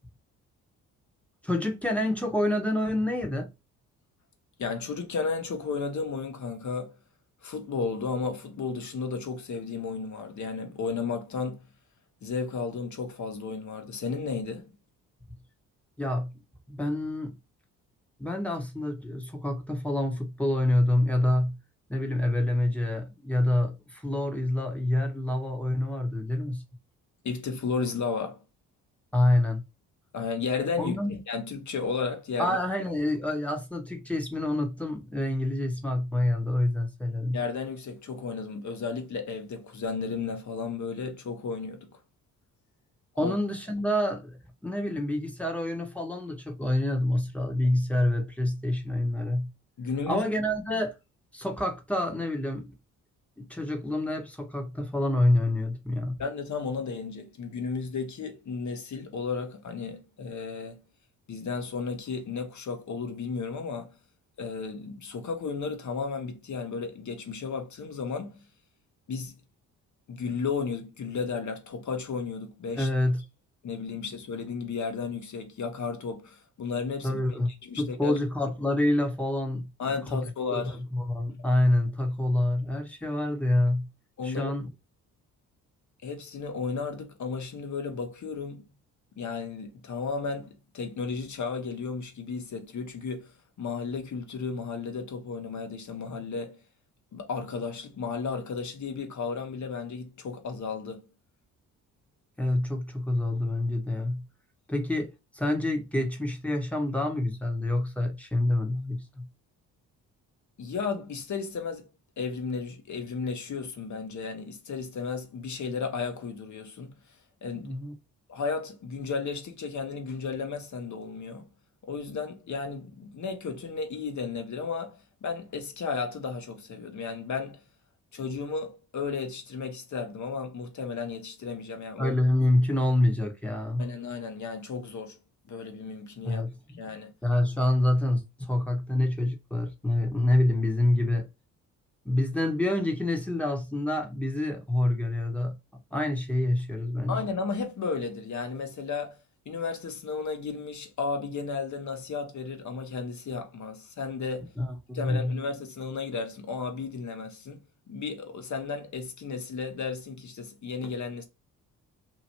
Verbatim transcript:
Çocukken en çok oynadığın oyun neydi? Yani çocukken en çok oynadığım oyun kanka futboldu ama futbol dışında da çok sevdiğim oyun vardı. Yani oynamaktan zevk aldığım çok fazla oyun vardı. Senin neydi? Ya ben ben de aslında sokakta falan futbol oynuyordum ya da ne bileyim ebelemece ya da floor is la yer lava oyunu vardı, bilir misin? If the floor is lava. Aynen. Yani yerden Ondan yüksek. Yani Türkçe olarak yerden, aynen e, aslında Türkçe ismini unuttum. E, İngilizce ismi aklıma geldi, o yüzden söyledim. yerden yüksek çok oynadım. Özellikle evde kuzenlerimle falan böyle çok oynuyorduk. O Onun dışında ne bileyim bilgisayar oyunu falan da çok oynuyordum o sırada. Bilgisayar ve PlayStation oyunları. Ama günümüz genelde sokakta ne bileyim çocukluğumda hep sokakta falan oyun oynuyordum ya. Ben de tam ona değinecektim. Günümüzdeki nesil olarak hani e, bizden sonraki ne kuşak olur bilmiyorum ama e, sokak oyunları tamamen bitti. Yani böyle geçmişe baktığım zaman biz gülle oynuyorduk. Gülle derler. Topaç oynuyorduk. Beş, Evet, ne bileyim işte söylediğin gibi yerden yüksek, yakar top. Bunların hepsi böyle tabii. geçmişte Futbolcu gerçekten. kartlarıyla falan, Aynen tasolar. kasıyorduk falan. Aynen, takolar. Her şey vardı ya. Şu Onların an hepsini oynardık ama şimdi böyle bakıyorum yani tamamen teknoloji çağı geliyormuş gibi hissettiriyor. Çünkü mahalle kültürü, mahallede top oynamaya da işte mahalle arkadaşlık, mahalle arkadaşı diye bir kavram bile bence çok azaldı. evet, çok çok azaldı bence de ya. Peki sence geçmişte yaşam daha mı güzeldi yoksa şimdi mi daha güzel? Ya ister istemez evrimle, evrimleşiyorsun bence yani ister istemez bir şeylere ayak uyduruyorsun. Yani Hı hı. hayat güncelleştikçe kendini güncellemezsen de olmuyor. O yüzden yani ne kötü ne iyi denilebilir ama ben eski hayatı daha çok seviyordum. Yani ben çocuğumu öyle yetiştirmek isterdim ama muhtemelen yetiştiremeyeceğim. Yani o Öyle mümkün olmayacak ya. aynen aynen yani çok zor böyle bir mümküniyet Evet. yani. Ya şu an zaten sokakta ne çocuk var, ne, ne bileyim bizim gibi. Bizden bir önceki nesil de aslında bizi hor görüyordu. Aynı şeyi yaşıyoruz bence. Aynen ama hep böyledir. Yani mesela üniversite sınavına girmiş abi genelde nasihat verir ama kendisi yapmaz. Sen de muhtemelen Aynen. üniversite sınavına girersin. O abiyi dinlemezsin. Bir senden eski nesile dersin ki işte yeni gelen nesil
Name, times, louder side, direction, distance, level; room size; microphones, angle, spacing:
voice 1, 1.4-3.5 16.0-16.3 16.7-17.4 18.2-21.6 21.9-26.6 29.1-29.6 30.8-31.1 32.4-37.4 43.2-44.4 44.6-49.5 50.1-51.0 51.3-52.7 53.4-56.2 72.8-73.2 77.0-79.7 80.1-80.2 80.5-83.9 84.2-84.7 102.4-104.2 104.7-109.3 117.6-117.9 132.0-133.9 136.2-136.8 137.2-141.3 142.0-145.5 145.9-147.2 154.6-155.4, left 1 dB, 5° left, 1.1 m, -27 dB
voice 2, 4.6-7.0 7.4-11.7 12.2-14.7 27.2-28.4 30.1-31.0 31.3-32.6 37.3-42.0 43.2-43.3 49.8-50.2 56.2-60.8 61.3-64.0 64.4-68.5 69.1-69.3 70.1-72.9 73.6-77.2 77.6-78.2 79.8-80.8 84.2-84.5 86.0-88.7 89.2-93.3 93.6-96.6 97.1-101.0 110.6-111.9 112.2-116.9 117.4-117.7 118.3-121.5 121.8-127.6 128.1-132.1 133.8-135.2 135.5-136.4 136.8-137.1 147.1-149.2 149.5-154.5 154.9-157.6 157.9-161.3, left 5 dB, 45° left, 1.1 m, -33 dB
2.9 x 2.5 x 2.8 m
hypercardioid pair, 50°, 40 cm